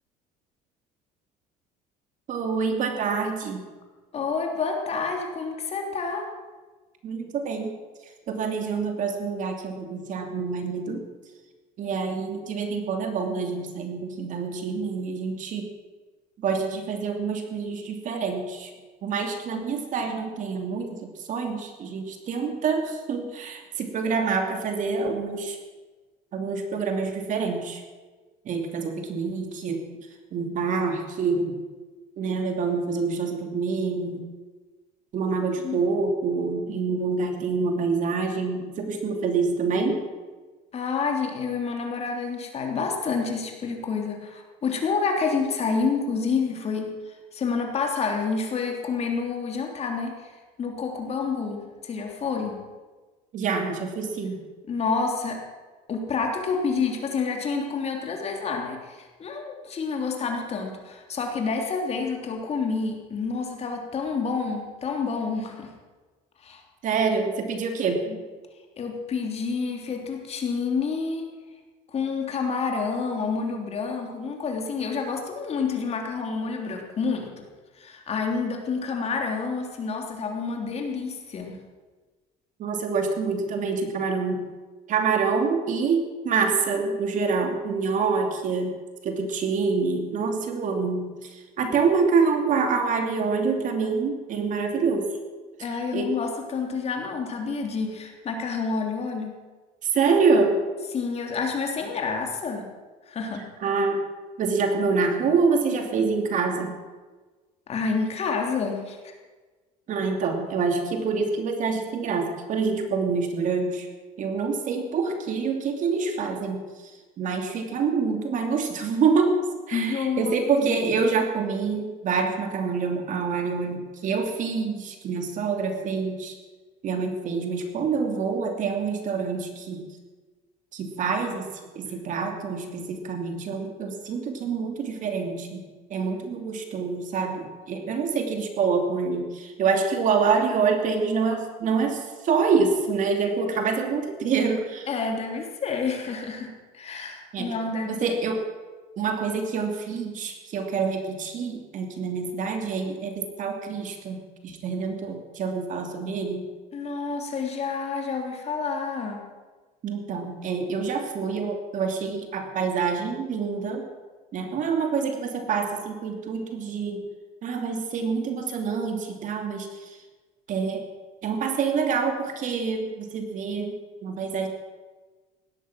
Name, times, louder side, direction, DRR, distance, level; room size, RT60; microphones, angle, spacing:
voice 1, 2.3-3.6 7.0-7.7 8.3-11.0 11.8-15.7 16.4-18.7 19.0-25.6 26.3-27.8 28.4-29.9 30.3-31.6 32.2-34.2 35.1-40.0 53.3-54.4 66.8-68.0 82.6-84.5 84.9-95.1 95.9-96.1 99.9-100.6 103.6-104.0 104.4-106.8 109.9-113.9 114.2-116.6 117.2-126.4 126.8-129.9 130.7-135.6 135.9-144.9 147.3-147.5 147.9-148.4 149.0-156.5 159.8-163.8 164.3-167.0 167.4-170.0 170.5-170.8 171.2-173.7 174.0-174.5, right 5 dB, 50° right, 4 dB, 2.8 m, -26 dB
voice 2, 4.1-6.3 19.6-19.7 35.6-35.8 40.7-50.3 50.6-52.6 54.7-55.4 55.9-65.7 66.4-66.6 68.1-68.2 68.8-71.2 71.9-77.4 77.8-81.6 95.6-99.3 100.9-102.7 103.1-103.5 107.7-109.1 119.7-120.8 144.9-148.0 156.7-159.2, left 4 dB, 40° left, 2 dB, 3.3 m, -29 dB
17.0 x 12.0 x 6.1 m, 1.3 s
supercardioid pair, 105°, 17 cm